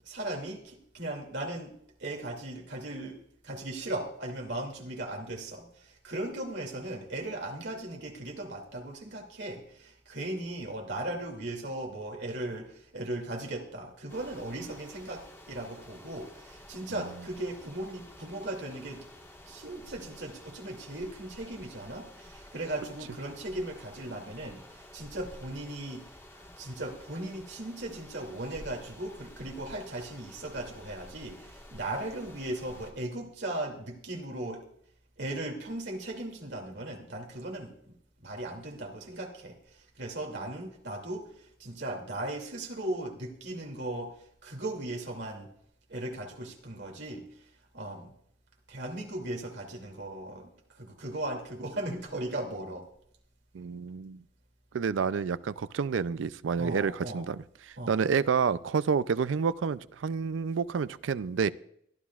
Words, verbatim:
사람이 그냥 나는 애 가지, 가질, 가지기 싫어, 아니면 마음 준비가 안 됐어, 그런 경우에서는 애를 안 가지는 게 그게 더 맞다고 생각해. 괜히 어, 나라를 위해서 뭐 애를 애를 가지겠다, 그거는 어리석은 생각이라고 보고, 진짜 그게 부모님 부모가 되는 게 진짜 진짜 어쩌면 제일 큰 책임이잖아. 그래가지고 그치. 그런 책임을 가지려면은 진짜 본인이 진짜 본인이 진짜 진짜 원해가지고 그, 그리고 할 자신이 있어가지고 해야지, 나라를 위해서 뭐 애국자 느낌으로 애를 평생 책임진다는 거는 난 그거는 말이 안 된다고 생각해. 그래서 나는 나도 진짜 나의 스스로 느끼는 거 그거 위해서만 애를 가지고 싶은 거지, 어, 대한민국 위해서 가지는 거 그거 그거 그거 하는 거리가 멀어. 음. 근데 나는 약간 걱정되는 게 있어. 만약에 애를 어, 가진다면. 어, 어. 나는 애가 커서 계속 행복하면, 행복하면 좋겠는데,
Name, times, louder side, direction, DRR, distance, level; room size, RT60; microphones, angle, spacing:
voice 1, 0.0-1.7 2.0-19.0 19.5-34.6 35.2-45.5 45.9-48.1 48.7-52.8 56.6-57.3 57.8-57.9, right 1 dB, 60° right, 1 dB, 2.6 m, -38 dB
sound 1, 14.1-32.9, left 1 dB, 15° left, 1.5 m, -51 dB
voice 2, 53.5-54.2 54.7-61.5, right 6 dB, 80° right, 16 dB, 0.4 m, -29 dB
22.5 x 13.0 x 2.4 m, 0.70 s
head